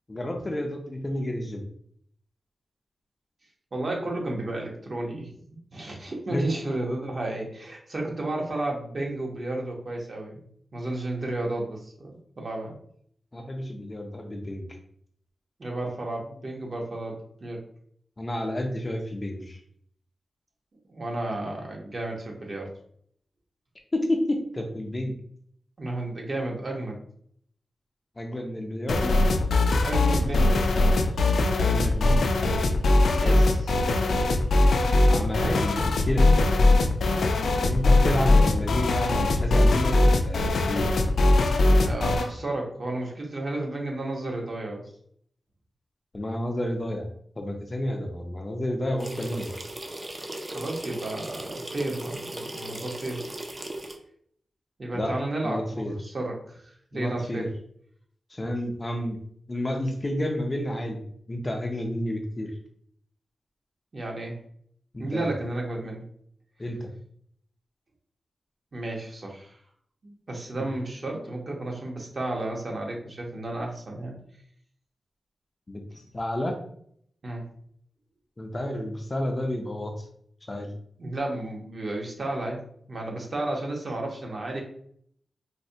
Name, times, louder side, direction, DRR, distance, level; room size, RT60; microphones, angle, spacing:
voice 1, 0.1-1.7 6.3-6.5 13.3-14.7 18.2-19.6 23.9-25.1 28.2-29.2 31.6-32.4 35.1-36.9 37.6-41.0 46.1-47.1 47.4-49.5 54.9-55.1 55.4-55.9 56.9-57.5 58.3-59.2 59.5-61.0 61.3-62.5 64.9-65.4 66.6-66.9 75.7-76.6 78.4-79.9 80.5-80.7, left 1 dB, 25° left, 3 dB, 0.4 m, -30 dB
voice 2, 3.7-5.3 5.7-10.4 10.7-12.8 15.6-17.6 20.9-22.7 25.8-27.0 29.8-30.6 33.2-33.8 41.7-44.9 50.5-53.2 54.8-57.5 63.9-64.4 65.0-66.0 68.7-69.6 70.0-74.1 77.2-77.5 81.0-82.6 82.9-84.6, right 2 dB, 45° right, 0 dB, 0.8 m, -32 dB
sound 1, 28.9-42.3, left 2 dB, 85° left, 0.3 m, -21 dB
sound 2, 49.0-54.0, right 1 dB, 30° right, 0.4 m, -37 dB
4.0 x 2.1 x 2.7 m, 0.64 s
wide cardioid pair, 110°, 0 cm